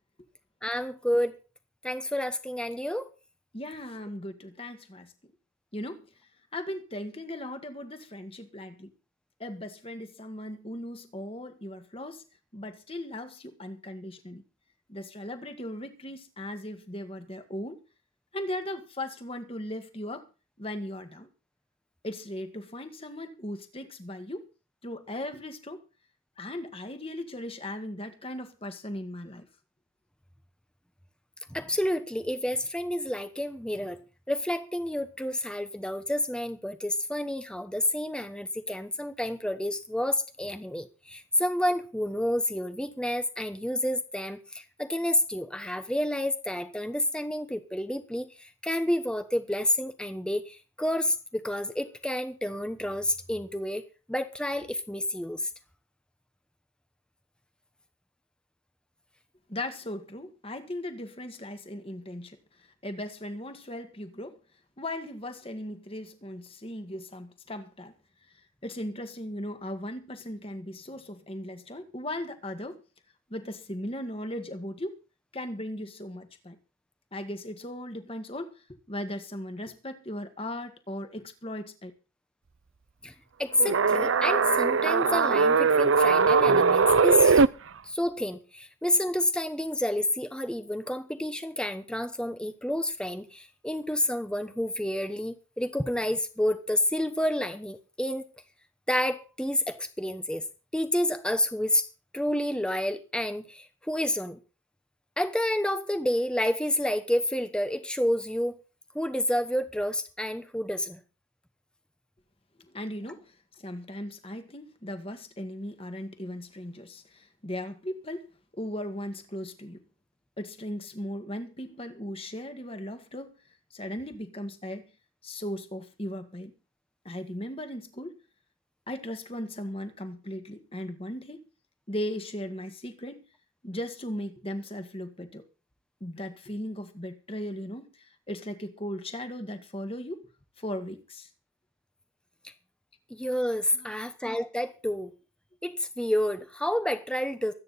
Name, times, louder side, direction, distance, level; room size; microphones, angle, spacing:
voice 1, 0.6-1.3 1.8-3.1 31.5-34.0 34.3-44.4 44.8-48.3 48.6-53.8 54.1-55.4 83.0-83.1 83.4-87.4 87.9-98.3 98.9-100.4 100.7-101.9 102.1-104.4 105.2-108.6 108.9-111.0 143.2-145.1 145.6-147.5, left 1 dB, 5° left, 1.0 m, -29 dB
voice 2, 3.5-5.1 5.7-6.0 6.5-8.9 9.4-12.2 12.5-14.4 14.9-17.8 18.3-20.3 20.6-21.3 22.0-24.5 24.8-25.8 26.4-29.5 59.5-62.4 62.8-64.4 64.8-67.9 68.6-72.8 73.3-75.0 75.3-76.6 77.1-78.5 78.9-81.9 112.6-118.3 118.5-119.8 120.4-123.3 123.7-124.9 125.2-126.5 127.1-128.2 128.9-131.4 131.9-133.3 133.6-135.4 136.0-140.2 140.6-141.3 143.7-144.0, left 1 dB, 30° left, 1.8 m, -37 dB
sound 1, 83.6-87.5, right 5 dB, 75° right, 0.6 m, -21 dB
24.5 x 9.3 x 4.1 m
head